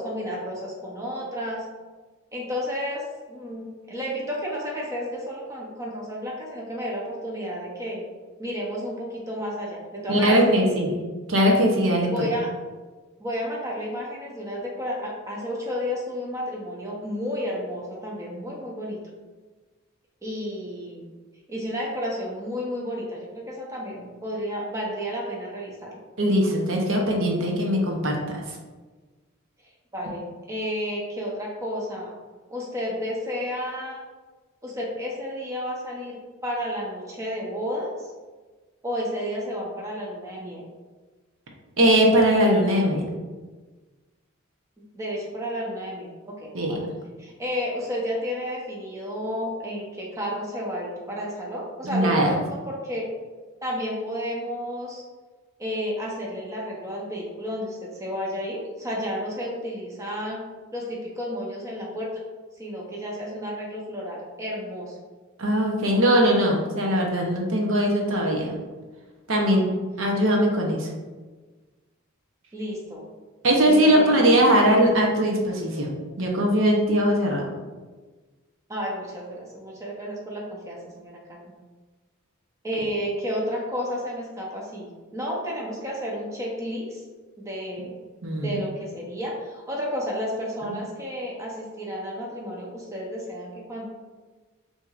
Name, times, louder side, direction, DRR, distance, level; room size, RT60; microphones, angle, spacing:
voice 1, 0.0-1.7 2.3-8.0 8.4-10.7 12.1-12.5 13.2-19.0 20.2-21.0 21.5-26.0 29.6-32.2 32.5-34.0 34.6-38.1 38.8-40.6 44.8-46.8 47.2-53.1 53.6-55.0 55.6-62.2 62.6-65.0 72.5-73.0 73.6-74.4 78.7-81.5 82.6-87.0 87.4-88.0 88.4-93.9, equal, 15° right, -3 dB, 0.7 m, -32 dB
voice 2, 10.1-10.9 11.3-12.3 26.2-28.6 41.8-43.1 46.5-46.8 51.8-52.3 65.4-68.5 69.3-69.7 70.0-70.9 73.4-77.5 88.2-88.6 90.6-90.7, equal, 65° right, 0 dB, 0.8 m, -21 dB
5.7 x 2.8 x 2.4 m, 1.3 s
head